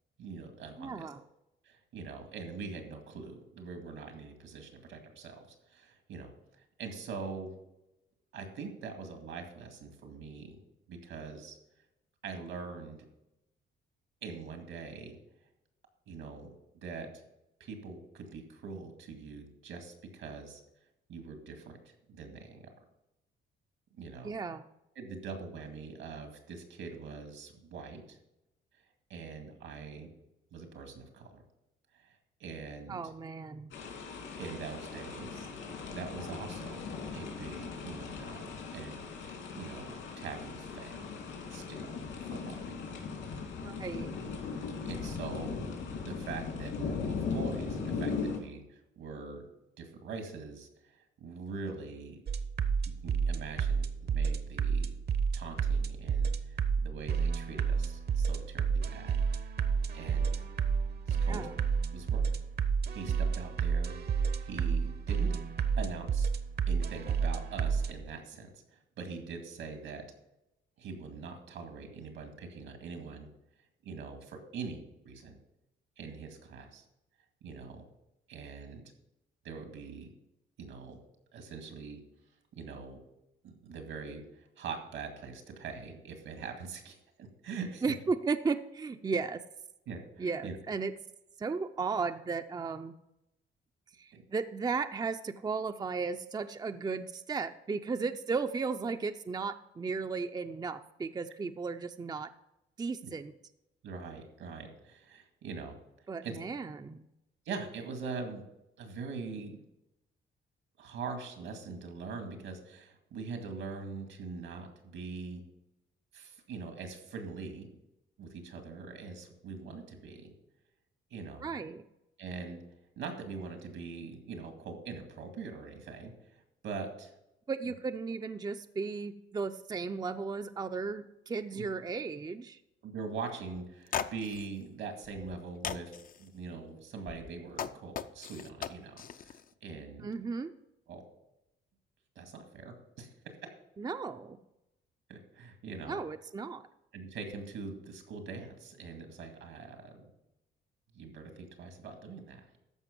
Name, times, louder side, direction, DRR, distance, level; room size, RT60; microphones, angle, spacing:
voice 1, 0.2-1.1 1.7-6.3 6.8-7.5 8.3-10.6 10.9-11.6 12.2-13.0 14.2-15.2 16.1-16.5 16.8-17.1 17.6-20.6 21.1-21.8 22.1-22.7 24.0-24.3 25.0-28.2 29.1-30.1 30.5-31.4 32.0-32.1 32.4-33.0 34.4-35.5 35.9-36.9 37.1-41.1 41.5-42.0 42.3-43.0 44.5-45.7 46.0-49.5 49.8-50.7 51.2-52.2 53.0-55.0 55.3-59.1 59.9-60.4 61.1-61.5 61.9-62.3 62.9-63.9 64.4-65.3 65.8-66.3 66.7-68.5 69.0-70.0 70.8-73.3 73.8-75.4 76.0-76.8 77.4-77.9 78.3-78.8 79.4-80.1 80.6-81.0 81.3-82.0 82.6-83.0 83.4-87.8 89.9-90.6 94.1-94.2 103.8-105.7 106.2-106.4 107.5-108.4 108.8-109.6 110.8-115.4 116.1-117.7 118.2-120.3 121.1-121.5 122.2-122.6 123.0-126.1 126.6-127.1 131.5-131.6 132.8-135.9 136.2-140.1 140.9-141.0 142.2-143.1 145.1-146.0 146.9-150.1 150.9-152.6, right 4 dB, 85° right, 5 dB, 2.2 m, -43 dB
voice 2, 0.8-1.2 24.2-24.6 32.9-33.7 43.6-44.1 61.3-61.5 87.8-89.4 90.2-90.9 91.4-92.9 94.0-102.3 102.8-103.3 106.1-107.1 121.4-121.8 127.5-132.6 140.0-140.5 143.8-144.4 145.9-146.6, right 4 dB, 20° right, 8 dB, 0.5 m, -35 dB
sound 1, 33.7-48.4, left 5 dB, 75° left, 3.1 m, -38 dB
sound 2, 52.3-67.9, right 6 dB, 55° right, 0.9 m, -31 dB
sound 3, 133.6-133.7 133.9-134.5 135.0-135.4 135.6-136.2 137.1-139.4, left 8 dB, 45° left, 0.6 m, -38 dB
13.5 x 5.2 x 5.2 m, 0.89 s
cardioid pair, 90°, 20 cm